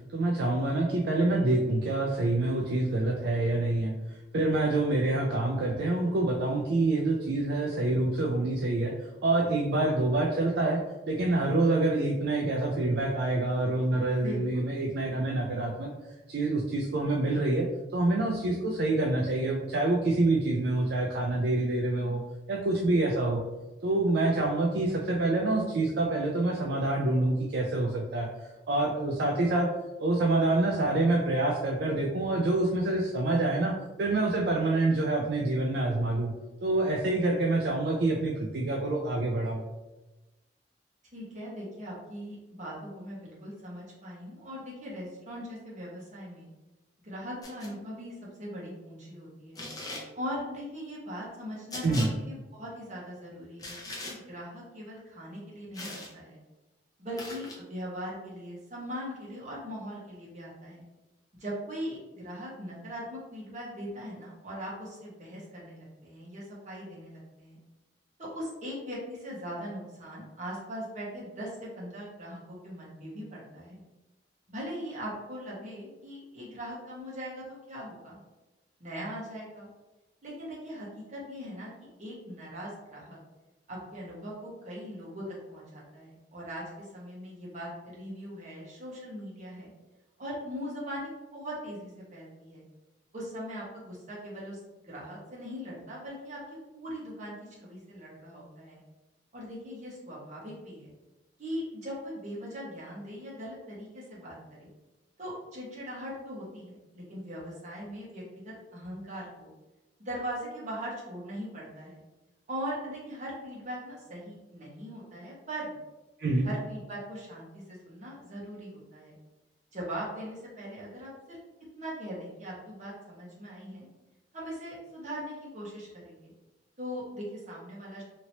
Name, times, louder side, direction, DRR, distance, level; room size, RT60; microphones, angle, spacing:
voice 1, 0.1-10.8 11.1-15.9 16.3-17.7 17.9-22.2 22.5-23.4 23.8-29.7 30.0-36.3 36.6-39.6 51.8-52.1 116.2-116.5, right 2 dB, 60° right, -1 dB, 0.4 m, -27 dB
voice 2, 14.2-14.7 41.1-46.5 47.0-48.1 48.4-49.6 50.2-53.7 54.0-56.4 57.0-60.8 61.3-67.6 68.2-73.8 74.5-78.2 78.8-79.7 80.2-81.7 82.0-83.2 83.7-89.7 90.2-92.6 93.1-98.8 99.3-100.9 101.4-104.7 105.2-109.5 110.0-112.0 112.5-115.8 116.4-119.1 119.7-121.4 121.8-123.9 124.3-126.3 126.8-128.0, equal, 45° right, -6 dB, 1.2 m, -40 dB
sound 1, 47.4-47.7 49.5-50.1 51.7-52.1 53.6-54.2 55.7-56.1 57.2-57.6, left 2 dB, 20° left, 0.6 m, -39 dB
2.9 x 2.8 x 2.8 m, 1.1 s
head